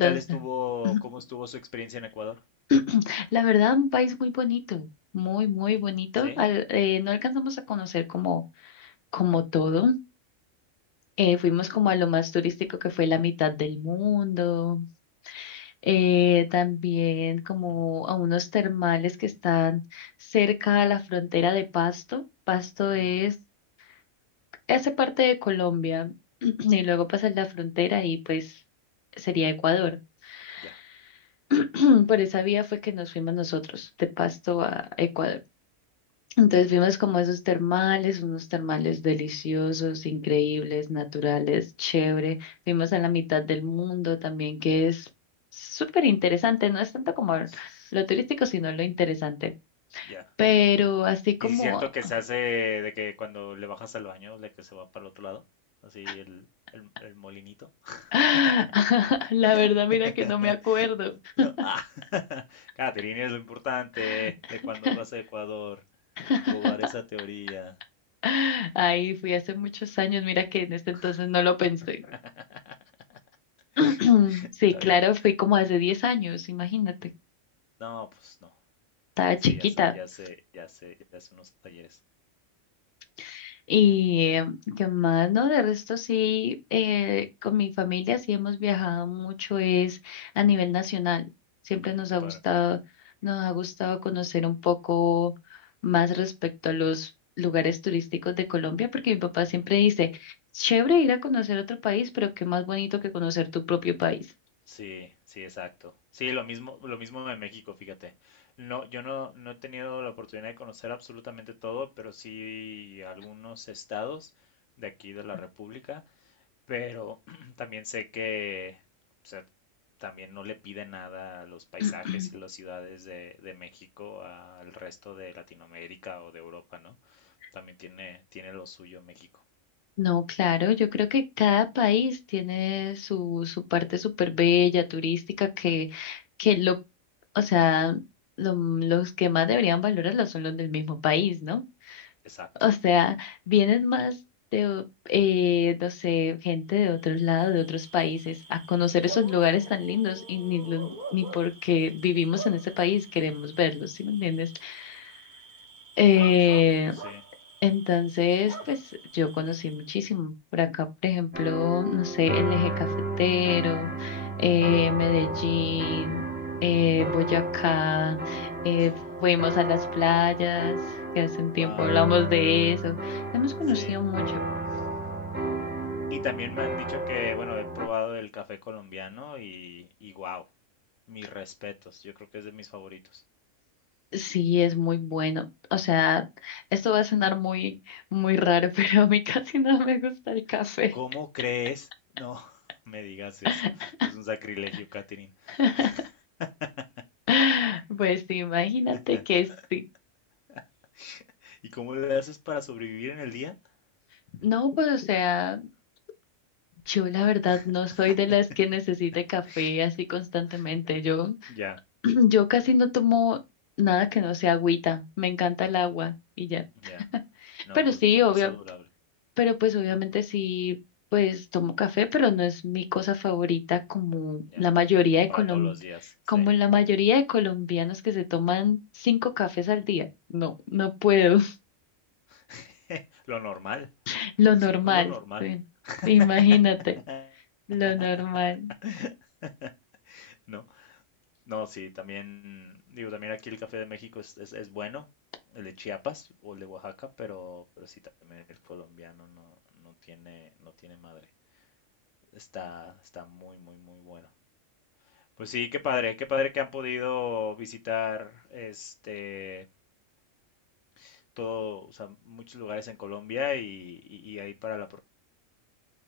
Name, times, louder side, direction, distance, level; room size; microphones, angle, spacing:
voice 1, 0.0-2.4 6.2-6.4 17.7-17.8 22.9-23.2 30.6-30.8 36.5-36.6 47.5-47.6 50.1-50.2 51.4-55.4 55.8-56.4 56.7-58.1 59.5-59.7 60.2-60.9 61.4-61.9 62.1-65.8 66.5-67.8 70.9-71.2 72.4-72.8 73.1-73.2 73.7-74.0 74.3-74.5 74.7-75.0 77.8-78.5 79.4-79.7 79.9-82.0 92.2-92.4 104.7-114.3 114.8-116.0 116.7-118.8 119.2-119.4 120.0-129.3 142.2-142.5 156.9-157.2 168.8-168.9 171.5-171.9 173.7-173.9 176.1-180.4 181.1-183.2 190.5-190.6 190.9-191.9 192.1-196.0 196.6-196.7 199.1-199.2 200.5-200.6 200.9-203.5 207.5-207.6 209.5-209.7 210.5-210.6 211.5-211.8 216.8-217.0 217.7-218.8 224.5-224.6 225.1-226.5 232.3-233.9 234.7-235.4 235.8-236.1 237.1-237.3 237.8-238.2 238.8-239.1 239.4-239.7 240.1-241.0 241.5-245.1 245.5-251.2 252.3-254.3 255.4-259.6 261.0-265.0, left 8 dB, 75° left, 1.0 m, -36 dB
voice 2, 2.7-4.9 5.1-10.0 11.2-14.9 15.3-23.3 24.7-26.1 26.4-28.6 29.2-30.0 30.2-30.9 31.5-33.9 34.2-35.4 36.4-45.1 45.5-49.5 49.9-50.1 50.4-51.8 56.1-56.2 58.1-61.1 61.4-61.5 64.0-64.3 64.8-65.0 66.2-66.7 68.2-72.0 73.8-77.1 79.2-79.9 83.2-91.2 91.6-92.8 93.2-95.3 95.8-97.1 97.4-104.2 121.8-122.3 130.0-136.8 137.3-138.0 138.4-142.1 142.6-144.2 144.5-155.1 156.0-156.9 157.6-158.8 159.1-162.9 163.2-166.2 166.6-170.8 171.1-174.4 184.1-185.5 185.7-190.9 193.4-194.1 195.5-195.9 197.3-199.8 204.4-205.7 206.9-211.5 212.0-213.4 213.8-216.9 217.4-218.6 219.4-220.8 221.1-225.7 226.3-230.1 230.3-231.5 234.1-235.1 235.4-235.6 236.1-236.9 237.7-238.7, left 8 dB, 55° left, 0.8 m, -24 dB
Bark / Cricket, 146.8-160.1, right 4 dB, 40° right, 1.0 m, -44 dB
sound 1, 161.3-177.9, right 2 dB, 10° right, 0.7 m, -32 dB
5.1 x 2.9 x 3.2 m
omnidirectional pair, 1.3 m